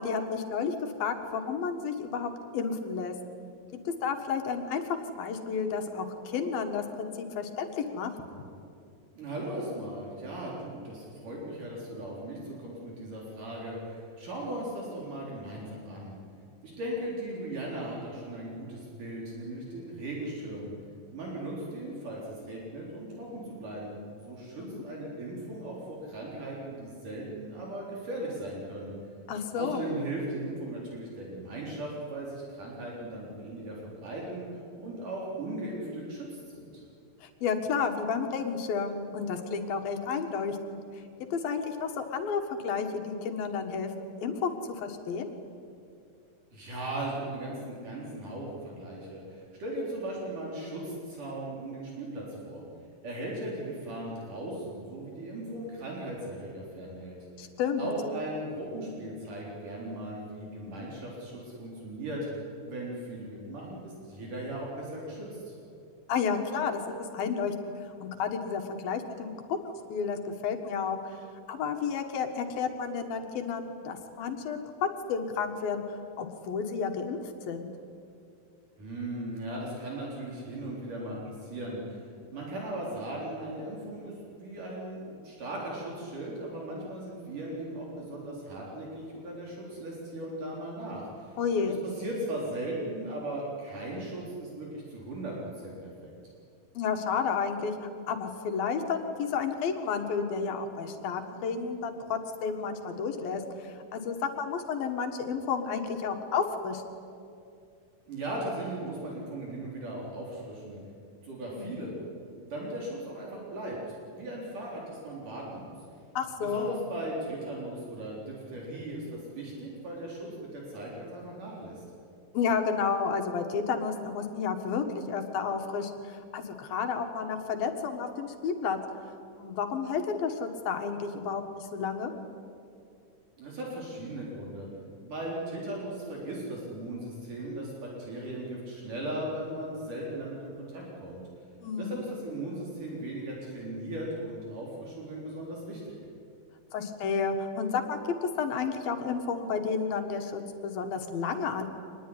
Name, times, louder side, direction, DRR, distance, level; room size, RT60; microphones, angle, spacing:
voice 1, 0.0-3.1 4.0-8.1 24.6-24.8 29.3-29.9 37.2-41.0 41.3-43.9 44.2-45.3 57.4-57.9 66.1-71.2 71.5-74.6 75.1-77.2 77.5-77.7 91.4-91.8 96.7-106.8 111.5-111.8 116.1-116.8 122.3-128.8 129.4-132.1 141.6-142.0 146.7-151.7, left 5 dB, 85° left, 5 dB, 3.4 m, -31 dB
voice 2, 9.1-16.1 16.6-20.7 21.1-24.0 24.2-29.0 29.5-36.8 46.5-52.6 53.0-57.2 57.8-65.5 78.8-82.0 82.3-91.4 91.6-96.1 108.1-110.8 111.2-111.9 112.3-115.7 116.4-121.8 133.4-134.7 135.0-141.2 141.7-146.0, right 1 dB, 65° right, -3 dB, 5.4 m, -38 dB
25.0 x 20.5 x 10.0 m, 2.5 s
omnidirectional pair, 4.0 m